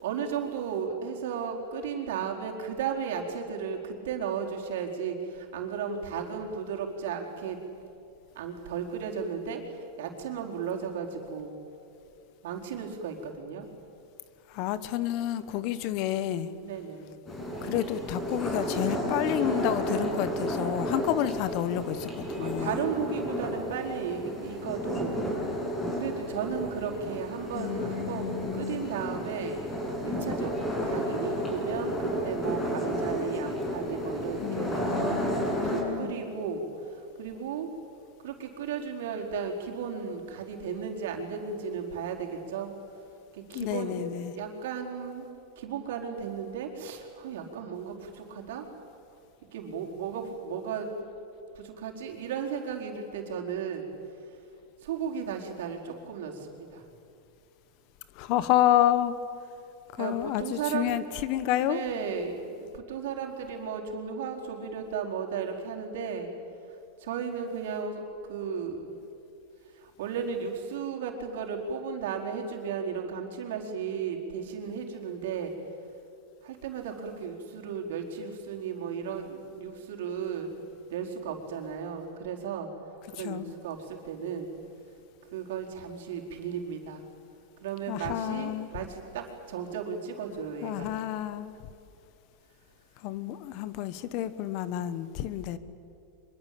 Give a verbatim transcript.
어느 정도 해서 끓인 다음에 그 다음에 야채들을 그때 넣어 주셔야지, 안 그러면 닭은 부드럽지 않게 덜 끓여졌는데 야채만 물러져 가지고 망치는 수가 있거든요. 아, 저는 고기 중에 네네. 그래도 닭고기가 제일 빨리 익는다고 들은 것 같아서 한꺼번에 다 넣으려고 했었거든요. 다른 고기보다는 빨리 익어도, 그래도 저는 그렇게 한번 한번 끓인 다음에 이차적인 고기 익으면 그때 뭐 간장이 양파를 끓이고, 그리고 그렇게 끓여주면 일단 기본 간이 됐는지 안 됐는지는 봐야 되겠죠. 기본 네네네. 약간 기본 간은 됐는데 어, 약간 뭔가 부족하다? 이게 뭐, 뭐가 뭐가 부족하지? 이런 생각이 들 때 저는 소고기 다시다를 조금 넣습니다. 허허, 그 아주 사람, 중요한 팁인가요? 네, 보통 사람들이 뭐 종류 화학 조미료다 뭐다 이렇게 하는데 저희는 그냥 그 원래는 육수 같은 거를 뽑은 다음에 해주면 이런 감칠맛이 대신 해주는데 할 때마다 그렇게 육수를, 멸치 육수니 뭐 이런 육수를 낼 수가 없잖아요. 그래서 그런 육수가 없을 때는 그걸 잠시 빌립니다. 그러면 아하. 맛이 맛이 딱 정점을 찍어줘요. 아하. 그럼 한번 시도해 볼 만한 팁인데.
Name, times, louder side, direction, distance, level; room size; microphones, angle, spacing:
voice 1, 0.0-7.6 8.3-9.6 10.0-11.5 12.4-13.7 16.6-17.2 22.4-25.3 25.9-29.6 30.0-35.2 35.6-37.7 38.2-42.7 43.3-44.1 44.3-45.3 45.6-48.7 49.5-50.9 51.5-53.9 54.8-56.8 60.0-61.0 61.6-66.3 67.0-68.0 68.3-69.0 69.7-75.5 76.4-80.5 80.9-82.7 83.1-84.5 85.3-87.1 87.6-90.9, right 6 dB, 75° right, 4.5 m, -35 dB
voice 2, 14.5-16.5 17.6-22.8 27.5-28.9 34.4-36.1 43.5-44.3 58.1-59.1 60.0-61.8 83.2-83.5 87.9-88.7 90.6-91.5 93.0-95.6, left 12 dB, 50° left, 1.3 m, -29 dB
sound 1, 17.3-35.8, equal, 20° left, 6.5 m, -32 dB
24.5 x 22.5 x 8.7 m
supercardioid pair, 145°, 0 cm